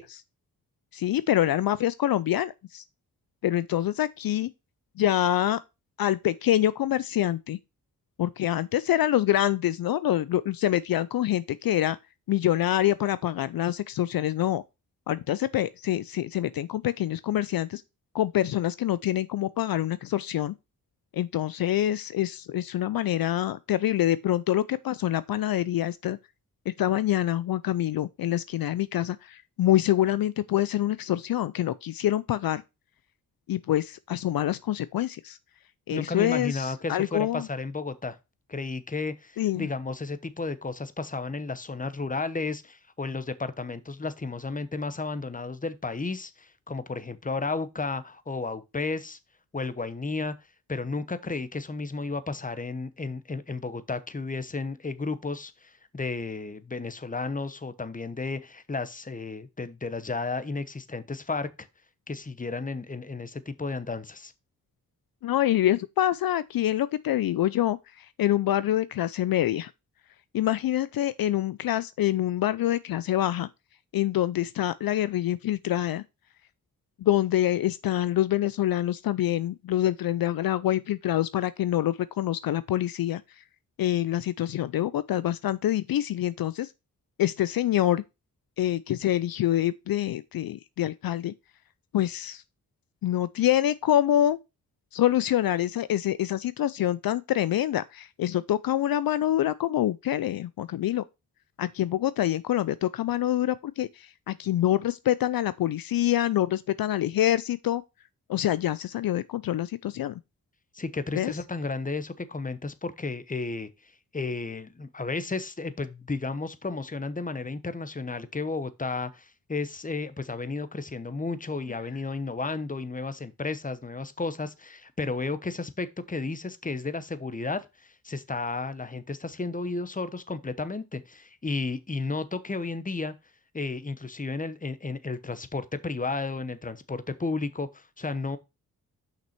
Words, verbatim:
Sí, pero eran mafias colombianas. Pero entonces aquí ya al pequeño comerciante, porque antes eran los grandes, ¿no? Los, los, se metían con gente que era millonaria para pagar las extorsiones. No, ahorita se, se, se, se meten con pequeños comerciantes, con personas que no tienen cómo pagar una extorsión. Entonces es, es una manera terrible. De pronto lo que pasó en la panadería esta, esta mañana, Juan Camilo, en la esquina de mi casa, muy seguramente puede ser una extorsión, que no quisieron pagar y pues asumar las consecuencias. Nunca me imaginaba que eso algo... fuera a pasar en Bogotá. Creí que, sí. digamos, ese tipo de cosas pasaban en las zonas rurales o en los departamentos lastimosamente más abandonados del país, como por ejemplo Arauca o Vaupés o el Guainía, pero nunca creí que eso mismo iba a pasar en, en, en Bogotá, que hubiesen eh, grupos de venezolanos o también de las, eh, de, de las ya inexistentes FARC que siguieran en, en, en este tipo de andanzas. No, y eso pasa aquí en lo que te digo yo, en un barrio de clase media. Imagínate en un, clase, en un barrio de clase baja, en donde está la guerrilla infiltrada, donde están los venezolanos también, los del Tren de Aragua infiltrados para que no los reconozca la policía. Eh, la situación de Bogotá es bastante difícil y entonces este señor eh, que se eligió de, de, de, de alcalde, pues no tiene cómo solucionar esa, ese, esa situación tan tremenda. Eso toca una mano dura como Bukele, Juan Camilo. Aquí en Bogotá y en Colombia toca mano dura porque aquí no respetan a la policía, no respetan al ejército, o sea, ya se salió de control la situación. Sí, qué tristeza ¿Ves? tan grande eso que comentas porque eh, eh, a veces, eh, pues digamos, promocionan de manera internacional que Bogotá es, eh, pues ha venido creciendo mucho y ha venido innovando y nuevas empresas, nuevas cosas, pero veo que ese aspecto que dices que es de la seguridad, se está, la gente está haciendo oídos sordos completamente y, y noto que hoy en día, eh, inclusive en el, en, en el transporte privado, en el transporte público, o sea, no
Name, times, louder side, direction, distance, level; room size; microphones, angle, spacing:
voice 1, 0.9-2.8 3.4-4.5 5.0-5.6 6.0-7.6 8.2-12.0 12.3-14.6 15.1-17.8 18.1-20.5 21.1-26.2 26.8-32.6 33.5-35.4 35.9-37.5 39.4-39.7 65.2-69.7 70.3-73.5 73.9-76.0 77.0-83.2 83.8-86.7 87.2-88.0 88.6-91.3 91.9-92.4 93.0-94.4 94.9-101.0 101.6-107.8 108.3-110.2 111.2-111.3, left 12 dB, 70° left, 0.5 m, -26 dB
voice 2, 35.9-38.2 38.5-49.2 49.5-50.3 50.7-61.5 62.1-64.3 110.7-113.7 114.1-133.1 133.5-138.4, left 3 dB, 20° left, 1.0 m, -33 dB
5.9 x 5.9 x 4.4 m
cardioid pair, 55°, 37 cm